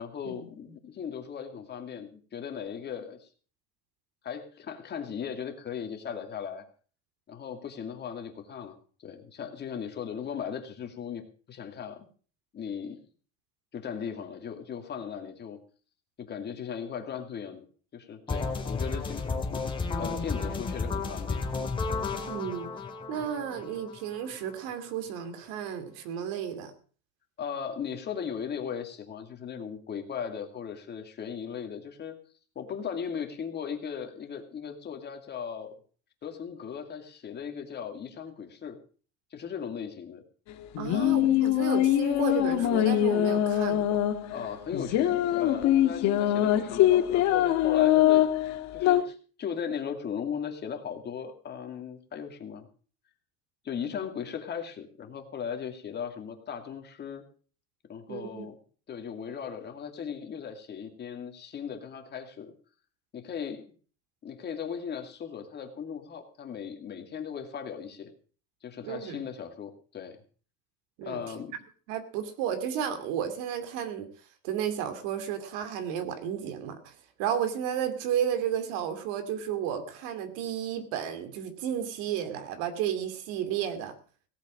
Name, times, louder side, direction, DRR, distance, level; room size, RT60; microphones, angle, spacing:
voice 1, 0.0-3.3 4.2-6.6 7.3-12.1 12.5-13.0 13.7-15.6 16.2-17.7 17.9-19.6 20.0-21.4 27.4-32.2 32.6-35.7 36.2-38.8 39.3-40.2 40.9-41.5 44.3-48.3 48.7-52.7 53.6-57.2 57.9-58.6 58.9-62.5 63.1-63.7 64.2-68.1 68.6-70.2 71.0-71.5, left 7 dB, 30° left, 5 dB, 2.4 m, -37 dB
sound 1, 18.3-24.3, left 4 dB, 15° left, 2.4 m, -32 dB
voice 2, 22.3-22.7 23.1-26.7 40.8-43.9 58.1-58.5 68.8-69.2 71.0-71.4 71.9-74.1 74.4-76.9 77.2-83.9, right 9 dB, 80° right, 9 dB, 2.7 m, -33 dB
sound 2, 40.5-49.0, left 12 dB, 60° left, 1.7 m, -23 dB
17.5 x 8.4 x 6.3 m, 0.41 s
cardioid pair, 140°, 31 cm